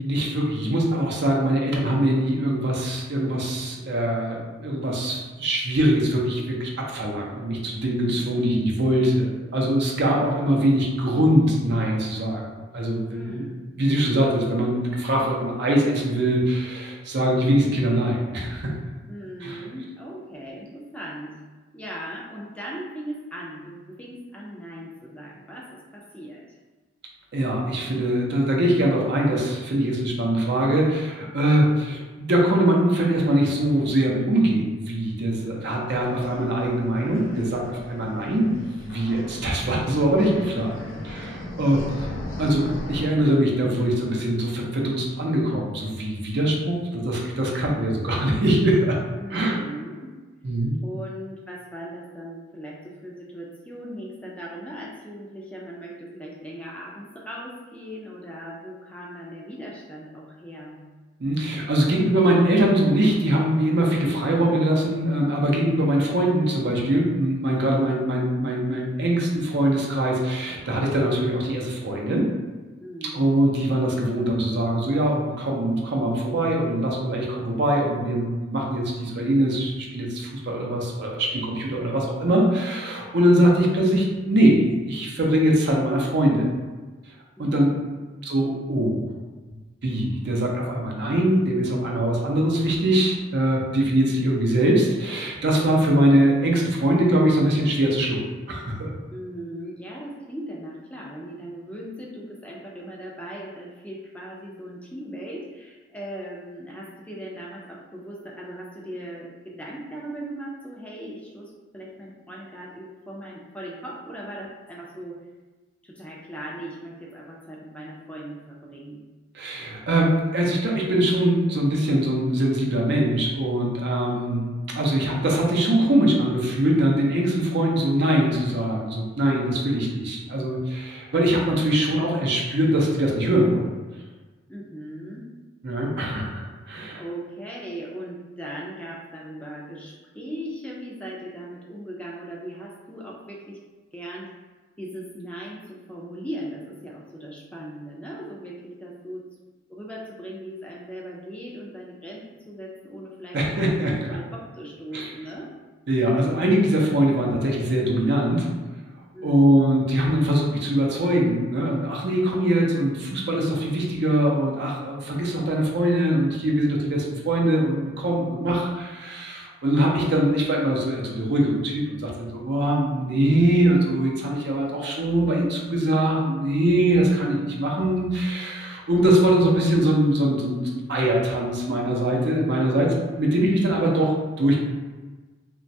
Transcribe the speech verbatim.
Nicht wirklich. Ich muss aber auch sagen, meine Eltern haben mir nie irgendwas irgendwas äh, irgendwas Schwieriges wirklich wirklich abverlangt und mich zu Dingen gezwungen, die ich nicht wollte. Also, es gab auch immer wenig Grund, nein zu sagen. Also, w Mhm. wie du schon sagtest, wenn man gefragt wird, ob man Eis essen will, sagen die wenigsten Kinder nein. Mhm. Okay, interessant. Ja, und dann fing es an. Du fingst an, „Nein“ zu sagen. Was ist passiert? Ja, ich finde, da da gehe ich gerne drauf ein. Das finde ich ist 'ne spannende Frage. Äh, da konnte mein Umfeld erst mal nicht so sehr mit umgehen, wie das er hat er hat auf einmal 'ne eigene Meinung. Der sagt auf einmal: „Nein?“ Wie jetzt? Das war so aber nicht geplant. Äh, also, ich erinnere mich, da wurde ich so 'n bisschen so ver verdutzt angeguckt, so wie Widerspruch? Das das kannten wir so gar nicht. Mhm. Mhm. Und was waren das dann vielleicht so für Situationen? Ging's dann darum, ne, als Jugendlicher, man möchte vielleicht länger abends rausgehen oder wo kam dann der Widerstand auch her? Mhm. Also, gegenüber meinen Eltern so nicht, die haben mir immer viele Freiräume gelassen, ähm, aber gegenüber meinen Freunden zum Beispiel, hm, mein grade mein mein mein meinem engsten Freundeskreis, da hatte ich dann natürlich auch die erste Freundin. Mhm. Und die waren das gewohnt, dann zu sagen, so: „Ja, komm komm mal vorbei und lass oder ich komme vorbei und wir machen jetzt dies oder jenes, spielen jetzt Fußball oder was oder spielen Computer oder was auch immer.“ Und dann sagte ich plötzlich: „Ne, ich verbringe jetzt Zeit mit meiner Freundin.“ Und dann Mhm. so: „Oh, wie? Der sagt auf einmal nein, dem ist auf einmal was anderes wichtig, äh, definiert sich irgendwie selbst.“ Das war für meine engsten Freunde, glaube ich, so 'n bisschen schwer zu schlucken. Mhm. Ja, das klingt danach, klar. Wenn die dann gewöhnt sind, du bist einfach immer dabei und dann fehlt quasi so 'n Teammate. Ähm, hast du dir denn damals auch bewusst also, hast du dir Gedanken darüber gemacht, so: „Hey, ich stoße vielleicht meine Freundin grad irgendwie vor mein vor den Kopf“, oder war das einfach so total klar: „Ne, ich möchte jetzt einfach Zeit mit meiner Freundin verbringen?“ Ähm, also, ich glaube, ich bin schon so 'n bisschen so 'n sensibler Mensch und, ähm, also, ich habe das hat sich schon komisch angefühlt, dann den engsten Freunden so „Nein“ zu sagen, so: „Nein, das will ich nicht.“ Also, weil ich habe natürlich schon auch erspürt, dass die das nicht hören wollen. Mhm. Ja. Okay, und dann gab's darüber Gespräche. Wie seid ihr damit umgegangen oder wie hast du auch wirklich gelernt, dieses Nein zu formulieren? Das ist ja auch so das Spannende, ne? So wirklich das so z rüberzubringen, wie es einem selber geht und seine Grenzen zu setzen, ohne vielleicht den anderen vor den Kopf zu stoßen, ne? Ja, also, einige dieser Freunde waren tatsächlich sehr dominant Mhm. und die haben dann versucht, mich zu überzeugen, ne? Und: „Ach ne, komm jetzt und Fußball ist doch viel wichtiger und ach, äh, vergiss doch deine Freundin und hier, wir sind doch die besten Freunde und komm und mach.“ Und dann habe ich dann ich war immer so eher so der ruhigere Typ und sagte dann so: „Oh, ne, also, jetzt habe ich aber doch schon bei ihr zugesagt und ne, das kann ich nicht machen.“ Und das war dann so 'n bisschen so 'n so 'n so 'n so 'n Eiertanz meiner Seite meinerseits, mit dem ich mich dann aber doch durch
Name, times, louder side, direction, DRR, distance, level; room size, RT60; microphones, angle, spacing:
voice 1, 0.0-12.4 12.7-13.4 13.8-18.8 19.4-19.6 27.3-42.1 42.4-49.0 49.3-49.6 50.4-50.8 61.2-72.3 73.1-86.5 87.4-87.7 88.2-89.0 89.8-98.2 98.5-98.9 119.3-133.7 135.6-137.0 153.3-154.2 154.9-155.1 155.9-158.5 159.2-182.9 183.2-184.6, right 1 dB, 60° right, -1 dB, 0.6 m, -22 dB
voice 2, 8.0-8.4 13.1-13.6 19.1-21.4 21.7-26.4 35.4-35.8 49.2-50.1 50.8-60.8 72.8-73.2 87.4-88.1 99.1-115.2 115.8-119.0 134.5-135.3 137.0-143.6 143.9-144.3 144.8-149.2 149.7-155.5 159.1-159.6 182.4-183.0, equal, 5° left, -4 dB, 0.4 m, -38 dB
sound 1, 35.5-43.0, left 1 dB, 70° left, 0.5 m, -38 dB
2.9 x 2.2 x 2.6 m, 1.3 s
head